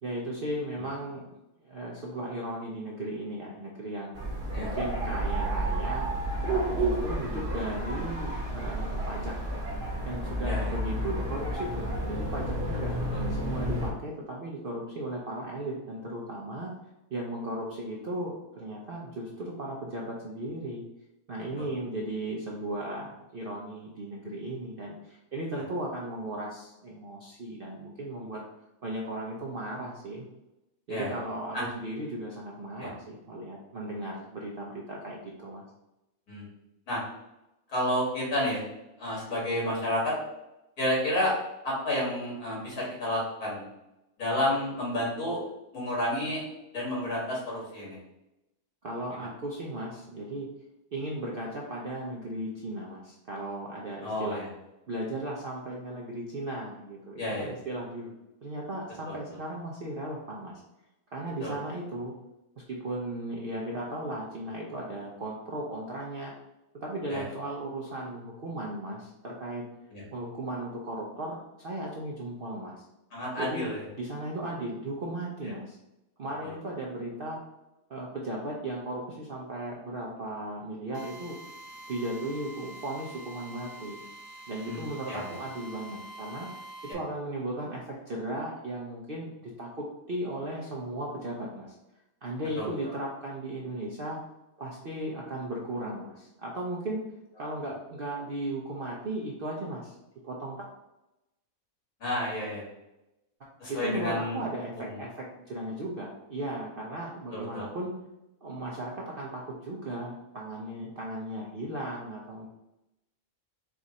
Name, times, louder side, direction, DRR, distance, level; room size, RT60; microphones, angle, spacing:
voice 1, 0.0-1.3 1.6-4.1 4.6-6.1 6.5-9.7 10.0-12.9 13.3-16.7 17.1-20.8 21.3-28.4 28.8-30.3 30.9-35.6 48.8-50.5 50.9-54.4 54.9-58.1 58.4-60.6 61.1-62.1 62.7-66.3 66.7-69.7 70.1-72.8 73.4-75.8 76.2-77.4 77.9-81.4 81.9-84.0 84.5-86.5 86.8-91.7 92.2-94.2 94.6-97.1 97.4-100.0 100.2-100.7 103.7-108.0 108.4-112.5, right 1 dB, 60° right, -2 dB, 0.6 m, -36 dB
sound 1, 4.1-13.9, right 1 dB, 40° right, 1.0 m, -31 dB
voice 2, 10.4-10.7 13.1-13.2 21.6-21.7 30.9-31.2 31.5-31.6 32.8-32.9 36.3-36.5 36.9-37.0 37.7-38.6 39.0-40.1 40.8-41.3 41.6-43.6 44.2-45.4 45.7-46.4 46.7-48.0 54.0-54.5 57.2-57.5 59.0-59.1 61.4-61.6 67.1-67.2 69.9-70.0 73.1-73.8 75.4-75.5 76.4-76.5 84.7-84.8 85.1-85.2 92.6-92.7 102.0-102.6 103.6-104.4 104.9-105.0 107.3-107.7, left 1 dB, 75° left, -5 dB, 2.3 m, -30 dB
Drill, 80.9-86.9, right 1 dB, 85° right, 1.4 m, -46 dB
4.6 x 2.5 x 4.0 m, 0.92 s
omnidirectional pair, 1.6 m